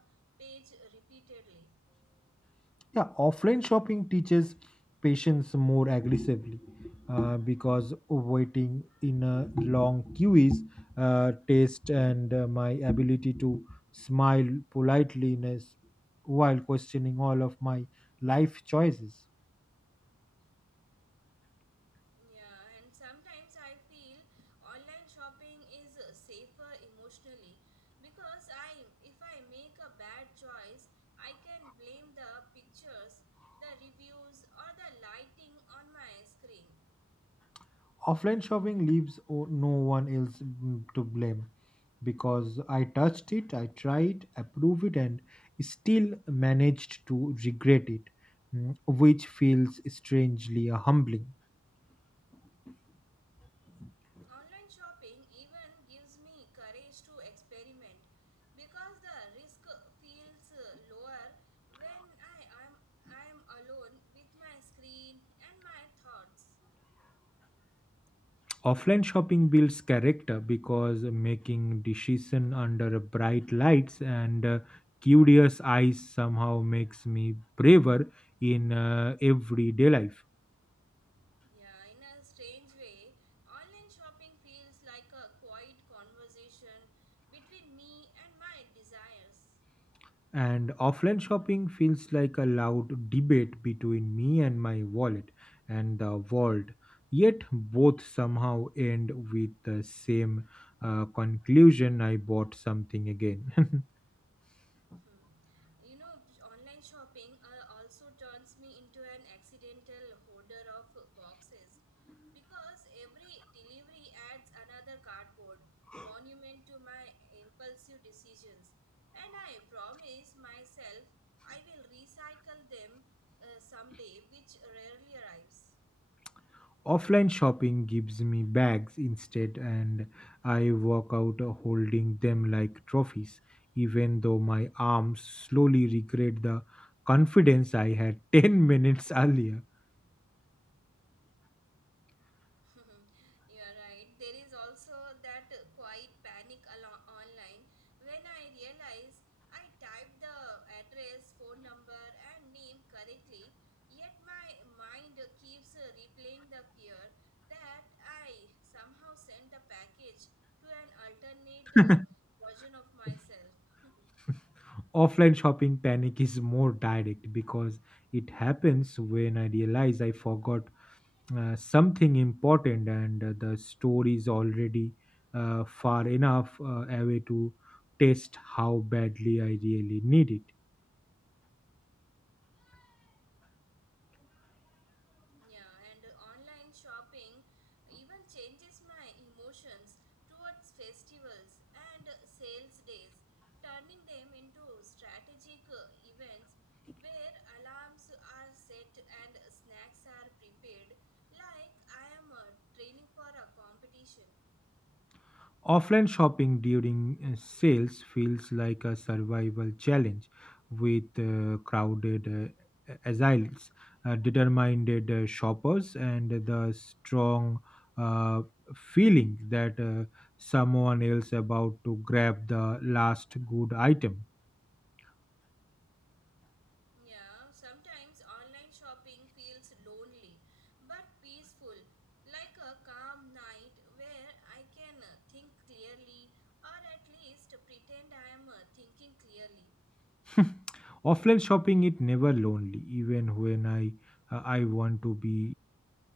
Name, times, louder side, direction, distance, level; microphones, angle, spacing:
voice 1, 0.0-1.8 22.1-33.2 33.6-36.9 54.2-58.1 58.5-66.5 81.4-89.4 105.0-111.7 112.3-118.7 119.1-121.1 121.4-125.7 142.6-153.6 153.9-160.3 160.6-162.0 162.4-164.1 185.4-193.3 193.6-196.5 197.0-201.0 201.3-204.3 226.9-232.0 232.3-239.8, right 4 dB, 80° right, 7.2 m, -51 dB
voice 2, 2.9-4.5 5.0-13.7 13.9-15.7 16.3-17.9 18.2-19.1 38.0-41.5 42.0-45.2 45.6-48.0 48.5-51.3 53.8-53.9 68.6-78.1 78.4-80.1 90.3-96.7 97.1-103.8 115.9-116.1 126.9-133.3 133.8-136.6 137.1-139.6 161.8-162.0 164.7-167.8 168.1-170.7 171.3-174.9 175.3-177.5 178.0-180.4 205.6-212.5 212.9-213.6 214.0-217.6 218.0-218.5 218.8-220.1 220.4-224.2 240.3-244.0 244.3-245.5, equal, 5° left, 0.6 m, -27 dB
head